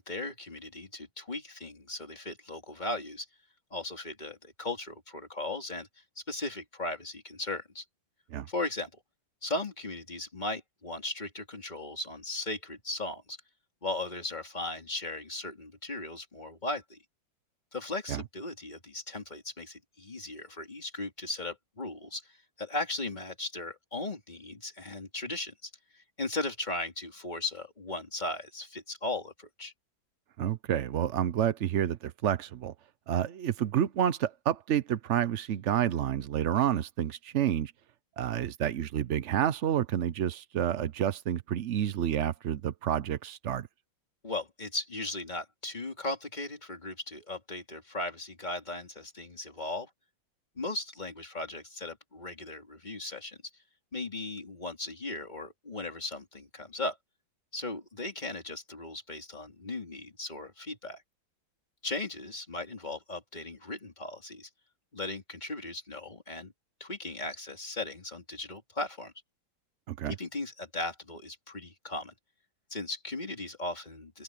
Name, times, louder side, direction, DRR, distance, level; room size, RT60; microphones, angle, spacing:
voice 1, 0.0-3.3 3.7-5.9 6.3-7.8 8.5-8.9 9.4-13.4 13.8-17.0 17.7-22.2 22.6-25.7 26.2-29.7 44.2-49.9 50.6-53.4 53.9-57.0 57.5-61.0 61.8-64.5 64.9-66.5 66.8-69.1 70.1-72.1 72.7-74.2, left 2 dB, 25° left, 2.7 m, -37 dB
voice 2, 30.4-32.7 33.1-37.7 38.2-43.7 69.9-70.1, right 10 dB, 60° right, 0.7 m, -29 dB
open air
omnidirectional pair, 2.0 m